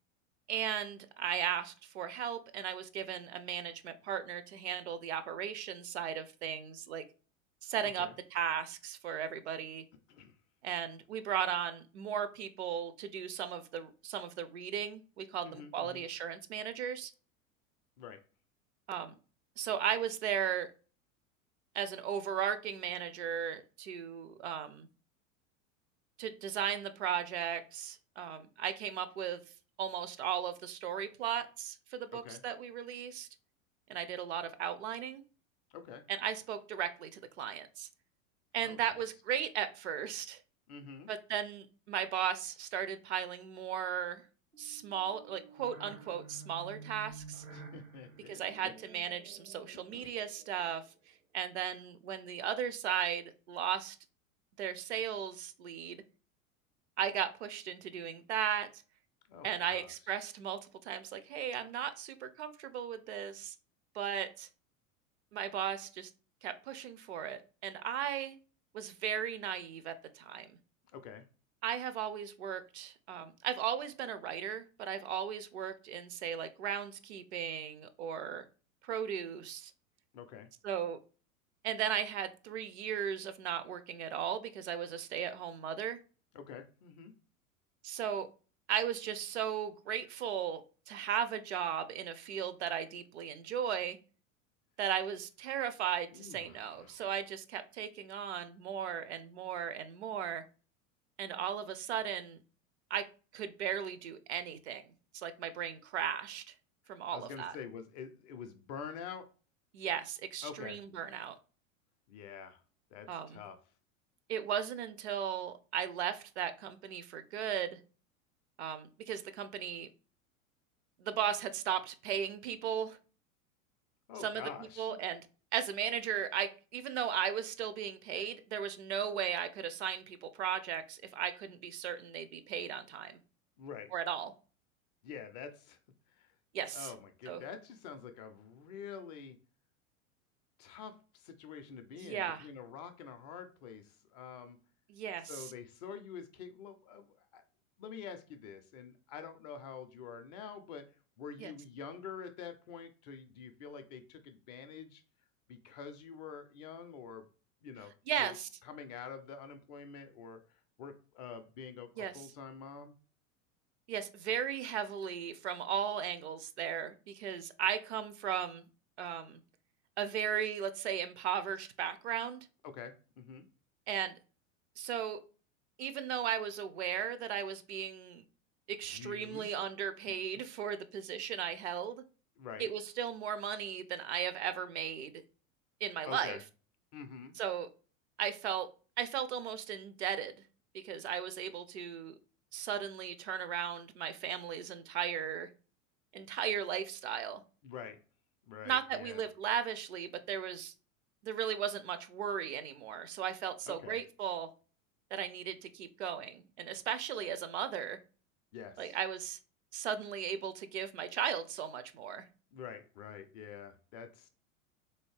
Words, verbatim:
And I asked for help, and I was given a management partner to handle the operations side of things, like setting up Okay. the tasks for everybody. And we brought on more people to do some of the some of the reading. We called them Mhm, quality mhm. assurance managers. Right. Um, so I was there as an overarching manager to um, to design the projects. Um, I came up with almost all of the story plots for the books Okay. that we released, and I did a lot of outlining, Okay. and I spoke directly to the clients. Oh, And that was nice. great at first, Mhm. but then my boss started piling more small, like quote unquote, smaller tasks because I had to manage some social media stuff. And then when the other side lost their sales lead, I got pushed into doing that. Oh And I gosh. expressed multiple times, like, hey, I'm not super comfortable with this. But my boss just kept pushing for it. And I was very naive at the time. Okay. I have always worked, um, I've always been a writer, but I've always worked in, say, like groundskeeping or produce. Okay. So, and then I had three years of not working at all because I was a stay at home mother. Okay. Mhm. So I was just so grateful to have a job in a field that I deeply enjoy that I was terrified to say Ooh. no. So I just kept taking on more and more and more. And all of a sudden, I could barely do anything. It's like my brain crashed from I all was of gonna that. say, was it it was burnout? Yes, Okay. extreme burnout. Yeah, that's Um, tough. it wasn't until I left that company for good, um, because the company, the boss had stopped paying people, Oh some of the gosh. people, and as a manager, I even though I was still being paid, there was no way I could assign people projects if I couldn't be certain they'd be paid on time Right. or at all. Yeah, that's Yes. oh my good So, that just sounds like a really tough situation to be in, yeah. between a rock and a hard place. Um, so Yes. they saw you as capable. Uh, I- let me ask you this, and I don't know how old you are now, but were you Yes. younger at that point? To, do you feel like they took advantage because you were young, or you know, were Yes. coming out of the unemployment, or work uh, being a, a full Yes. time mom? Yes, very heavily from all angles there because I come from, um, a very, let's say, impoverished background. Okay. Hmm. And so even though I was aware that I was being extremely Used. underpaid for the position I held, it Right. was still more money than I have ever made in my Okay. life. Hmm. So I felt I felt almost indebted because I was able to suddenly turn around my family's entire entire lifestyle. Right. Right. Not that we Yeah. lived lavishly, but there was there really wasn't much worry anymore. So I felt so Okay. grateful that I needed to keep going. And especially as a mother, like Yes. I was suddenly able to give my child so much more. Right, right. Yeah. That's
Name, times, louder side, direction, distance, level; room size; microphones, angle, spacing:
voice 1, 0.5-7.0 7.6-9.8 10.6-17.1 18.9-19.2 19.6-20.7 21.7-24.9 26.2-29.4 29.8-33.3 33.9-35.2 36.1-37.9 38.5-40.4 41.1-44.2 44.6-47.4 48.3-50.8 51.3-54.0 54.6-56.0 57.0-58.8 59.4-63.5 63.9-64.5 65.3-66.1 66.4-68.4 68.7-70.5 71.6-78.4 78.8-79.7 80.6-81.0 81.6-86.0 87.8-88.3 88.7-94.0 94.8-100.4 101.2-102.4 102.9-103.0 103.3-104.8 105.1-106.5 106.9-107.5 109.7-111.4 113.1-113.4 114.3-117.8 118.6-119.9 121.0-123.0 124.2-124.4 124.8-125.3 125.5-133.2 133.9-134.3 136.5-136.9 137.3-137.4 142.0-142.5 144.9-145.5 151.4-151.5 158.1-158.5 162.0-162.1 163.9-168.7 169.0-169.4 170.0-172.4 173.9-174.1 174.8-175.2 175.8-178.2 178.7-182.0 182.6-185.1 185.8-186.4 187.4-187.7 188.2-188.7 189.0-190.3 190.7-192.1 192.5-195.5 196.1-197.4 198.6-200.7 201.2-204.5 205.1-208.0 208.8-209.4 209.7-212.2, right 9 dB, 55° right, 0.5 m, -36 dB
voice 2, 7.8-8.1 10.1-10.3 15.4-16.1 18.0-18.2 32.1-32.4 35.7-36.0 38.6-39.0 40.7-41.1 47.5-48.7 49.9-50.1 59.3-59.9 70.9-71.2 80.1-80.5 86.3-87.1 96.1-97.1 106.9-109.3 110.4-110.8 112.1-112.6 112.9-113.6 124.1-125.0 133.6-133.9 135.0-135.8 136.1-136.3 136.7-139.4 140.6-144.6 145.2-147.4 147.8-150.9 151.2-155.0 155.5-157.3 157.6-157.9 158.2-158.4 158.6-162.9 172.6-173.4 178.9-179.5 180.1-180.2 182.4-182.7 186.0-186.4 186.9-187.3 197.6-198.0 198.4-199.2 203.7-204.0 208.5-209.0 212.5-214.3, left 7 dB, 35° left, 0.4 m, -47 dB
sound 1, 44.5-50.9, right 4 dB, 75° right, 0.9 m, -52 dB
4.0 x 2.7 x 3.2 m
figure-of-eight pair, 85°, 41 cm